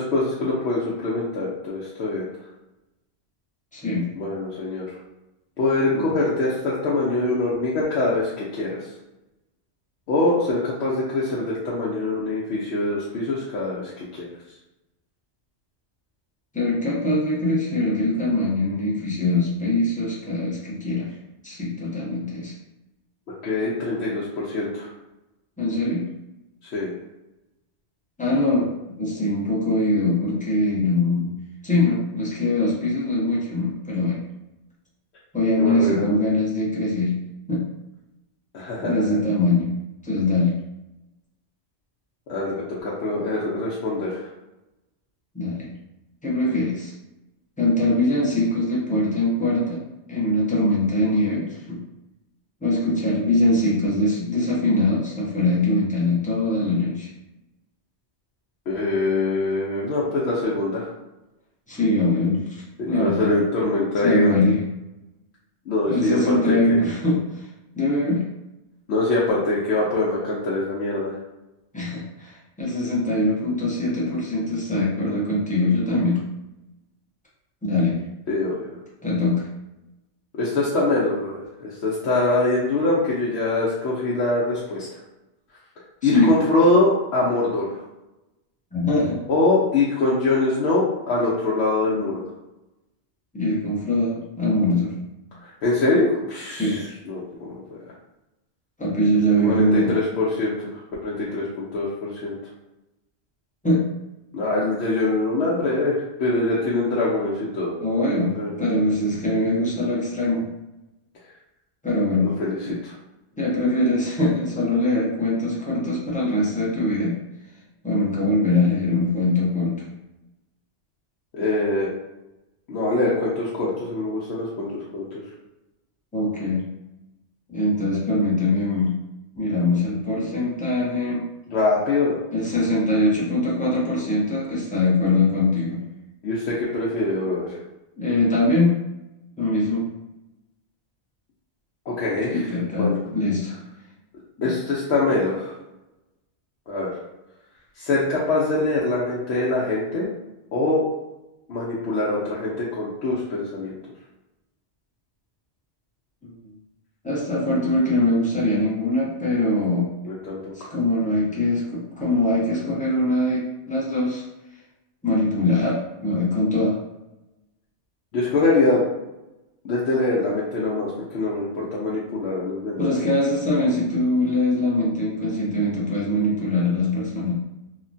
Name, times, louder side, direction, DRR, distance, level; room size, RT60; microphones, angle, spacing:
voice 1, 0.0-2.2 4.2-4.9 5.6-8.8 10.1-14.3 23.4-24.9 26.6-26.9 35.6-36.2 38.5-39.0 42.3-44.2 58.7-60.9 62.8-64.3 65.7-66.6 68.9-71.2 78.3-78.8 80.4-84.9 86.0-87.8 89.3-92.2 95.4-97.8 99.4-100.7 101.0-102.4 104.3-107.7 108.3-108.5 112.2-112.6 112.8-112.9 121.3-121.9 122.7-125.0 131.5-132.2 136.2-137.5 141.9-142.5 142.7-143.0 144.4-145.5 146.7-146.9 147.8-150.1 150.5-150.9 151.5-153.8 160.0-160.7 168.1-168.8 169.6-172.9, left 2 dB, 75° left, -6 dB, 0.8 m, -23 dB
voice 2, 3.7-4.1 5.9-6.2 16.5-21.1 21.4-22.5 25.6-26.0 28.2-28.7 29.0-31.3 31.6-34.2 35.3-37.1 37.5-37.6 38.8-39.7 40.0-40.5 45.3-45.7 46.2-46.9 47.6-49.8 50.1-51.8 52.6-57.1 61.7-63.4 64.0-64.6 65.9-67.5 67.7-68.2 71.7-76.2 77.6-78.0 79.0-79.5 86.0-86.3 88.7-89.2 93.3-94.9 96.5-96.8 98.8-100.0 103.6-103.8 107.8-110.4 111.8-112.3 112.7-112.8 113.4-117.1 117.8-119.8 126.1-126.7 127.5-128.9 129.4-131.2 132.3-135.8 138.0-138.7 139.4-139.8 142.3-143.5 144.4-144.5 156.2-156.3 157.0-159.9 160.5-164.2 165.0-166.8 172.8-177.3, left 2 dB, 10° left, -6 dB, 0.6 m, -22 dB
3.0 x 2.1 x 2.5 m, 0.95 s
omnidirectional pair, 1.2 m